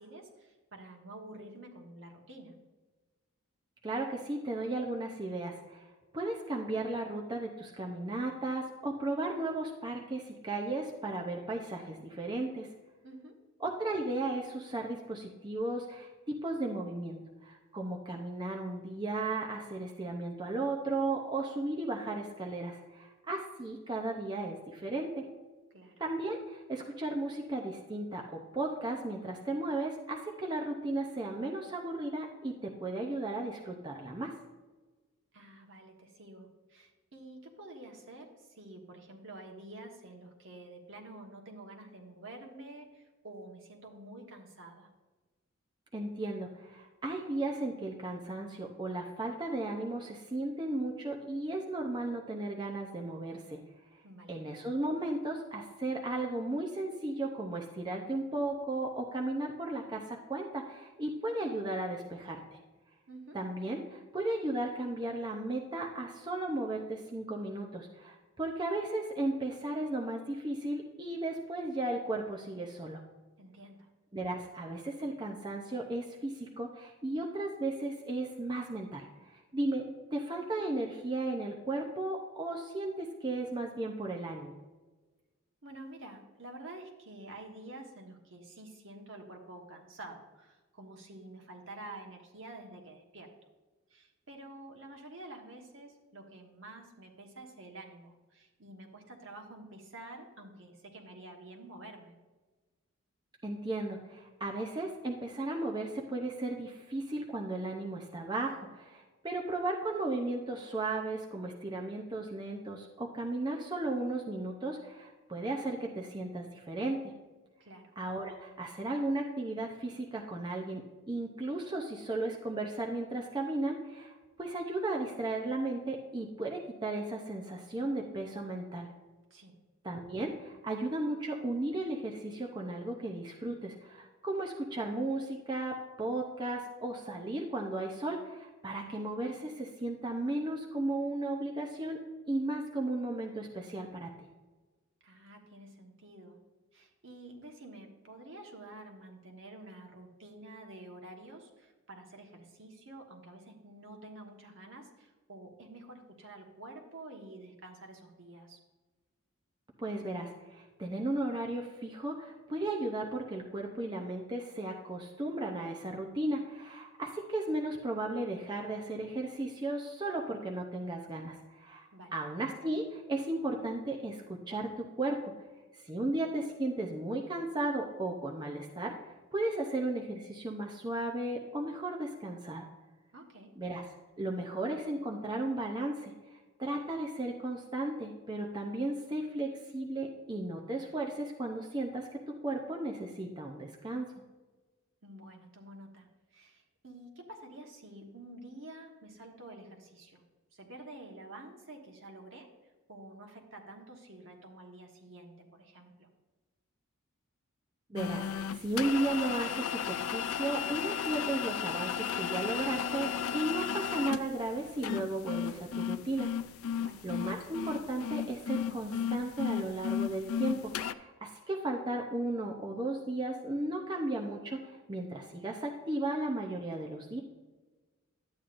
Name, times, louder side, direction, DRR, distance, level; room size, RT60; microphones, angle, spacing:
voice 1, 0.0-2.5 13.0-13.4 25.7-26.0 35.3-44.9 54.0-54.4 63.1-63.4 73.4-73.9 85.6-93.3 93.9-102.2 117.6-117.9 129.3-129.5 145.0-146.4 146.7-158.6 171.9-172.1 183.1-183.5 195.0-200.2 200.5-202.5 202.9-206.1 216.8-217.1, right 2 dB, 65° right, 2 dB, 1.3 m, -49 dB
voice 2, 3.8-5.9 6.1-12.7 13.6-25.2 26.0-34.3 45.9-53.6 54.3-62.6 63.3-73.0 74.1-79.8 80.1-84.5 103.4-117.1 118.0-128.9 129.8-144.1 159.8-175.3 175.7-178.9 179.3-182.6 183.6-183.9 184.2-186.1 186.6-194.1 207.9-216.3 217.0-227.2, right 2 dB, 20° right, 0 dB, 0.6 m, -35 dB
sound 1, 208.0-220.9, left 8 dB, 85° left, 0.4 m, -34 dB
11.0 x 8.6 x 2.5 m, 1.3 s
head